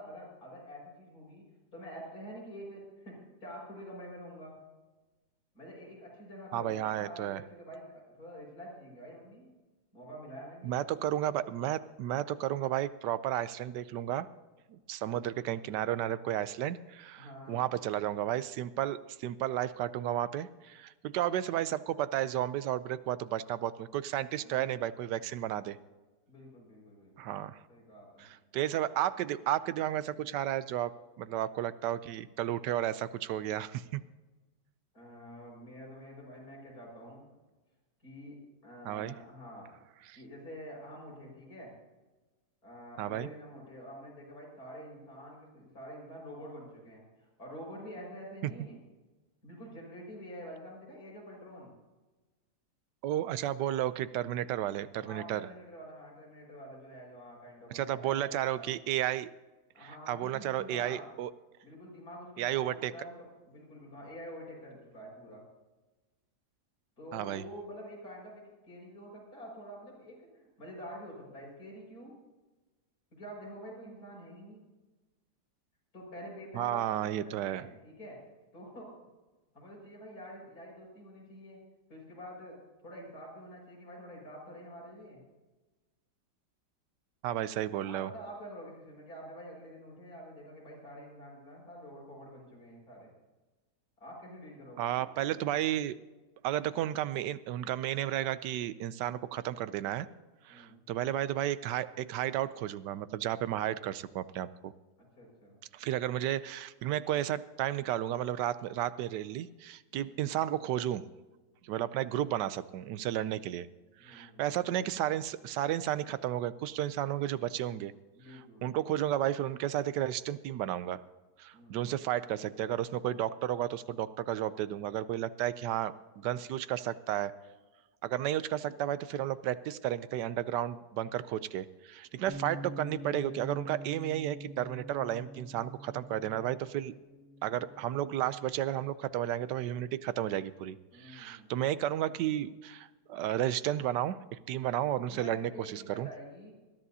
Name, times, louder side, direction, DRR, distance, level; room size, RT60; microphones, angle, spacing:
voice 1, 0.0-4.6 5.5-9.5 9.9-10.7 17.2-17.7 24.4-24.9 26.3-27.4 27.7-28.3 34.9-37.2 38.0-38.4 38.6-39.7 40.2-41.7 42.6-48.8 49.4-51.7 54.9-58.7 59.7-61.1 61.6-65.4 67.0-72.1 73.1-74.6 75.9-78.2 78.5-78.9 79.5-81.6 81.9-85.2 87.8-93.1 94.0-95.6 100.5-100.8 105.2-105.6 110.0-110.4 114.0-114.7 118.1-118.6 121.5-121.8 132.1-132.4 140.9-141.7 145.0-146.5, equal, 60° left, -3 dB, 6.1 m, -47 dB
voice 2, 6.5-7.4 10.6-14.3 14.7-25.8 27.2-27.6 28.2-30.9 31.2-34.0 38.8-39.1 40.1-40.2 43.0-43.3 53.0-55.4 57.7-59.3 60.1-61.3 62.4-62.9 67.1-67.4 76.5-77.6 87.2-88.1 94.8-96.0 96.4-100.1 100.4-104.7 105.7-111.0 111.6-113.7 114.0-117.9 118.3-121.0 121.4-127.3 128.0-136.9 137.4-146.1, right 12 dB, 90° right, 15 dB, 1.2 m, -33 dB
Bass guitar, 132.3-138.5, equal, 10° right, 2.4 m, -46 dB
21.0 x 13.5 x 2.8 m, 1.2 s
omnidirectional pair, 1.8 m